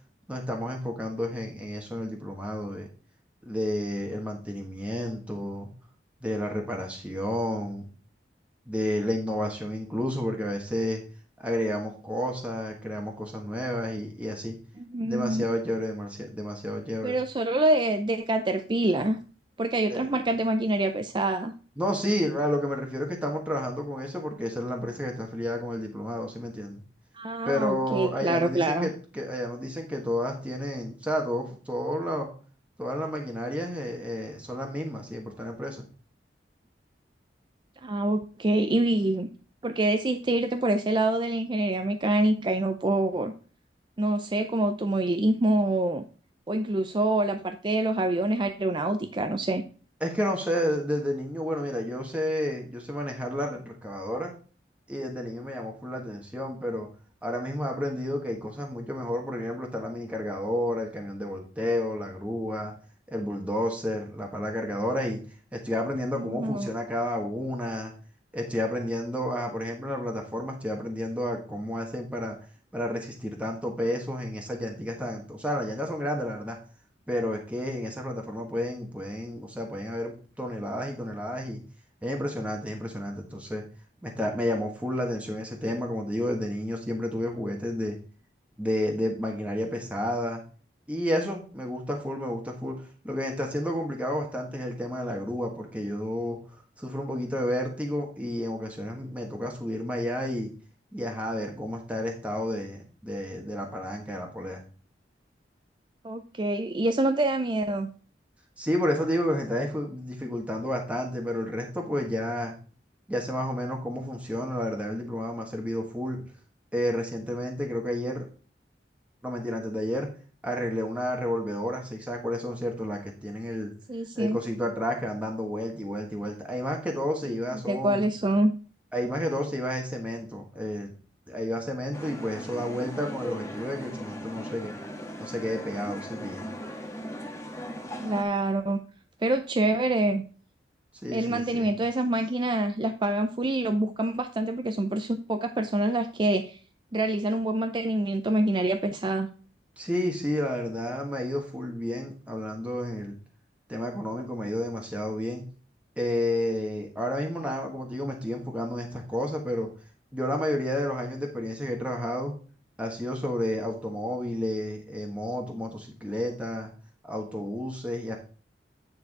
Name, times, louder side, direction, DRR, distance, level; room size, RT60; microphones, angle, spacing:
voice 1, 0.3-2.9 3.4-5.7 6.2-7.9 8.7-11.0 11.4-14.6 15.0-17.2 19.9-20.0 21.8-26.8 27.4-32.3 32.8-35.9 50.0-54.3 54.9-56.9 57.2-62.7 63.1-65.2 65.5-67.9 68.3-72.4 72.7-76.6 77.1-81.6 82.0-83.6 84.0-88.0 88.6-90.4 90.9-96.4 96.8-100.5 100.9-104.6 108.6-112.6 113.1-116.2 116.7-118.2 119.2-120.1 120.4-123.7 124.1-128.1 128.9-130.9 131.3-134.7 135.2-136.4 141.0-141.7 149.8-153.2 153.7-155.5 156.0-159.7 160.1-162.3 162.8-166.7 167.0-168.2, left 1 dB, 10° right, 0 dB, 1.4 m, -31 dB
voice 2, 14.8-15.4 17.0-19.2 19.6-21.5 27.1-28.9 37.8-39.3 39.6-43.3 44.0-46.0 46.5-49.6 66.2-66.7 106.0-107.9 123.9-124.4 127.7-128.5 138.0-138.8 139.2-140.2 141.1-146.6 146.9-149.3, right 1 dB, 25° right, 8 dB, 0.5 m, -26 dB
sound 1, 131.9-138.2, equal, 15° left, 1.4 m, -38 dB
9.6 x 4.7 x 4.7 m, 0.38 s
head